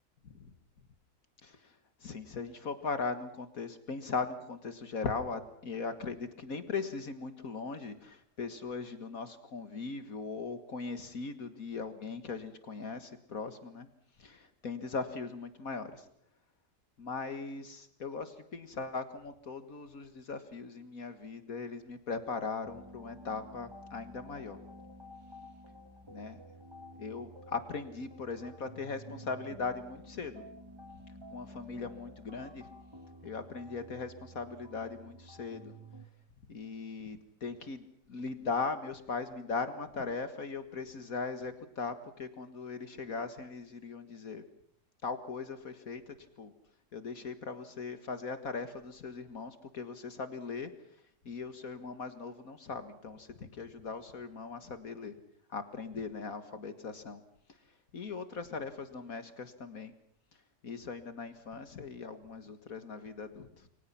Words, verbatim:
Sim, se a gente for parar num contexto, pensar num contexto geral, a- e eu acredito que nem precise ir muito longe, pessoas do nosso convívio ou conhecido de alguém que a gente conhece, próximo, né, tem desafios muito maiores. Mas eu gosto de pensar como todos os desafios em minha vida, eles me prepararam para uma etapa ainda maior, né? Eu aprendi, por exemplo, a ter responsabilidade muito cedo. Com uma família muito grande, eu aprendi a ter responsabilidade muito cedo e ter que lidar, meus pais me deram uma tarefa e eu precisar executar, porque quando eles chegassem, eles iriam dizer tal coisa foi feita, tipo, eu deixei para você fazer a tarefa dos seus irmãos porque você sabe ler e o seu irmão mais novo não sabe. Então você tem que ajudar o seu irmão a saber ler, a aprender, né, a alfabetização. E outras tarefas domésticas também. Isso ainda na infância e algumas outras na vida adulta.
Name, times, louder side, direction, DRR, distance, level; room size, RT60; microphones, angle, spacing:
voice 1, 1.4-1.7 2.0-13.9 14.2-16.1 17.0-24.6 26.1-26.4 27.0-30.4 31.3-32.7 33.2-35.7 36.5-44.4 45.0-46.5 46.9-50.7 51.3-55.2 55.5-57.2 57.9-59.9 60.6-63.7, left 4 dB, 60° left, 10 dB, 2.0 m, -39 dB
sound 1, 22.6-36.1, equal, 15° right, 2.2 m, -51 dB
29.0 x 23.5 x 5.8 m, 0.68 s
omnidirectional pair, 1.7 m